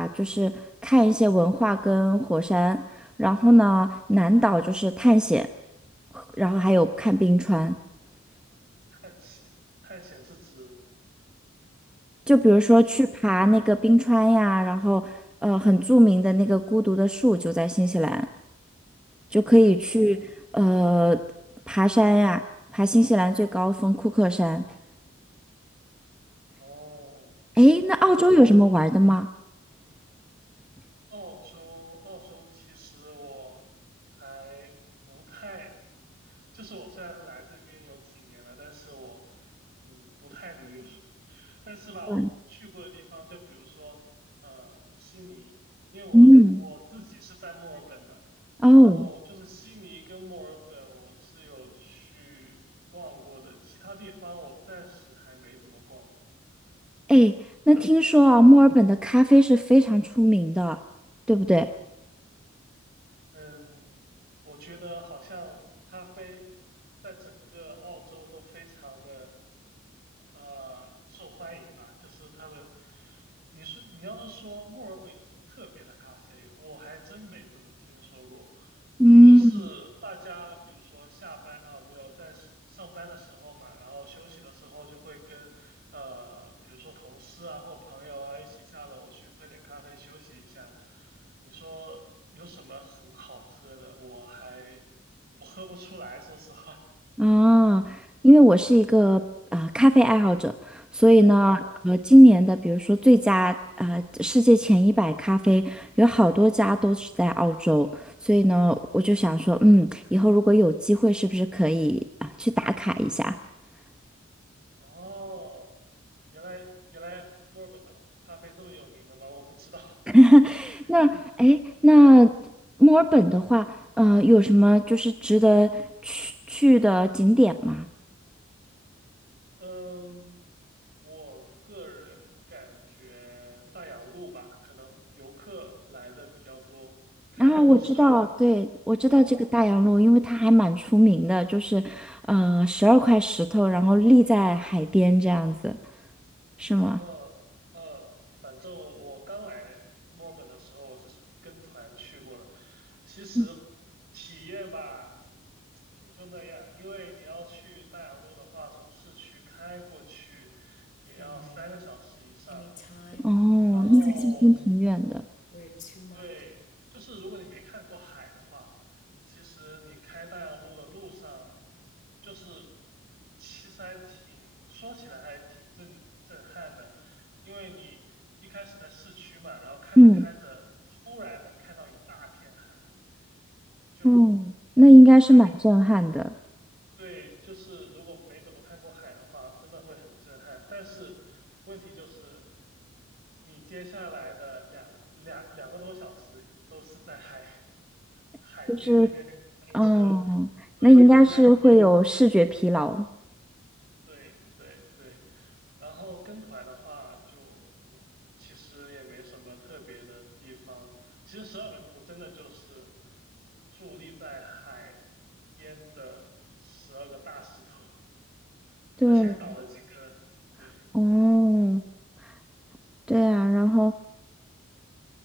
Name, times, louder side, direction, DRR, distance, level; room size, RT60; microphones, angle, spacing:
voice 1, 0.0-2.8 3.2-5.5 6.1-7.8 12.3-15.1 15.4-18.3 19.3-20.2 20.5-21.2 21.7-22.4 22.7-24.6 27.6-29.3 42.1-42.3 46.1-46.6 48.6-49.1 57.1-57.3 57.7-60.8 61.3-61.7 79.0-79.6 97.2-99.2 99.5-113.4 120.1-122.3 122.8-127.9 137.4-145.8 146.6-147.0 153.4-153.5 163.2-165.2 180.0-180.2 184.0-186.3 198.9-199.1 199.7-200.5 200.8-203.0 219.0-219.3 220.9-221.8 223.1-224.0, equal, 5° right, 7 dB, 0.8 m, -18 dB
voice 2, 9.0-9.5 9.8-10.8 12.9-13.0 19.9-20.3 26.6-27.3 28.0-28.5 31.1-33.7 34.2-34.7 35.1-35.7 36.2-44.0 44.4-45.5 45.9-48.2 48.7-56.2 63.3-64.1 64.5-66.5 67.0-69.4 70.3-78.9 79.2-92.0 92.3-94.8 95.4-96.8 101.3-101.8 114.8-115.8 116.3-118.0 118.2-120.0 120.7-121.0 129.6-130.4 131.0-136.9 137.3-138.2 139.2-139.4 147.0-147.4 147.7-149.8 150.1-153.6 154.1-155.2 156.0-162.7 163.7-164.7 166.1-171.5 172.2-172.7 173.4-182.8 183.9-184.3 185.3-185.4 187.0-192.4 193.4-197.6 198.4-200.3 200.8-201.7 204.1-208.0 208.4-212.9 213.7-216.2 216.6-218.0 219.1-220.2 220.6-220.9, right 2 dB, 50° right, 5 dB, 5.8 m, -45 dB
Female speech woman speaking, 161.0-161.7 162.1-162.2 162.5-164.8 165.5-166.4, left 2 dB, 40° left, 4.4 m, -48 dB
25.5 x 22.5 x 7.9 m, 0.85 s
head